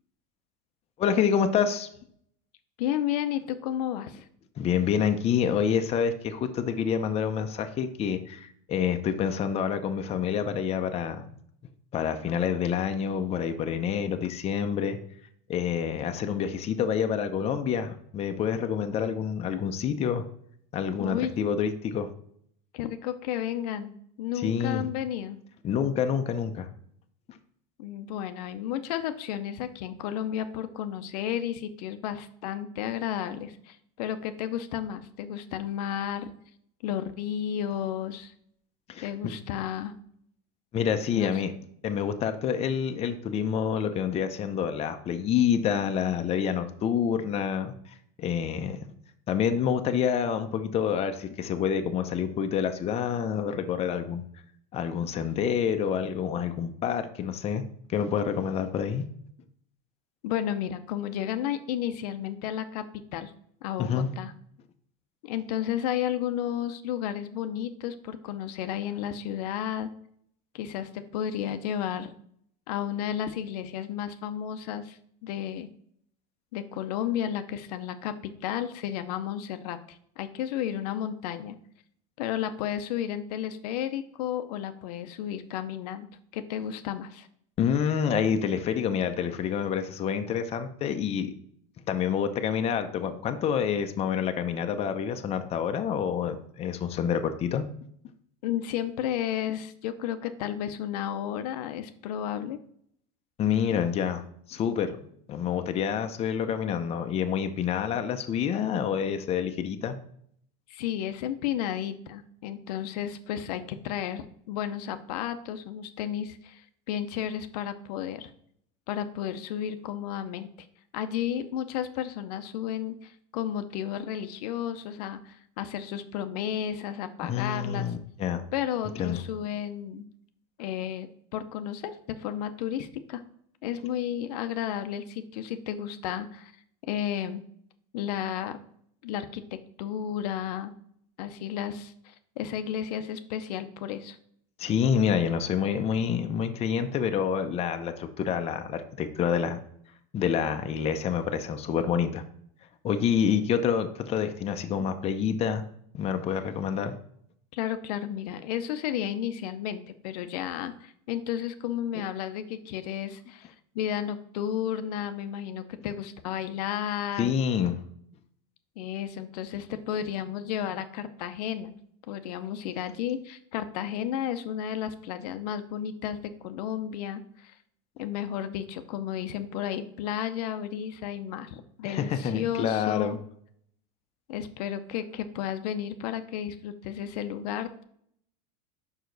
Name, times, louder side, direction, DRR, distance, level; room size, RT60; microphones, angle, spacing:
voice 1, 1.0-1.9 4.6-11.3 11.9-15.0 15.5-20.2 20.7-22.1 24.4-24.9 25.6-26.7 38.9-39.3 40.7-41.5 41.8-48.8 49.3-54.2 54.7-57.6 57.9-59.1 63.8-64.1 87.6-91.3 91.9-97.7 103.4-104.2 104.5-105.0 105.3-110.0 127.2-128.4 129.0-129.2 144.6-149.6 150.1-152.2 152.8-155.6 155.9-157.0 167.2-167.8 181.8-183.2, left 8 dB, 30° left, 7 dB, 0.6 m, -27 dB
voice 2, 2.8-4.3 21.0-21.3 22.7-25.4 27.8-36.3 36.8-38.3 39.0-39.9 41.2-41.3 60.2-63.3 63.6-64.3 65.2-69.9 70.5-72.1 72.7-75.7 76.5-81.6 82.2-86.1 86.3-87.3 98.4-102.6 110.7-118.3 118.9-120.5 120.9-127.9 128.5-130.1 130.6-133.2 133.6-136.5 136.9-137.4 137.9-138.6 139.0-139.4 139.8-140.7 141.2-144.2 157.5-167.3 168.8-171.7 172.1-177.5 178.0-183.2 184.3-187.8, left 10 dB, 80° left, 9 dB, 0.6 m, -32 dB
5.7 x 4.7 x 3.9 m, 0.66 s
supercardioid pair, 130°, 20 cm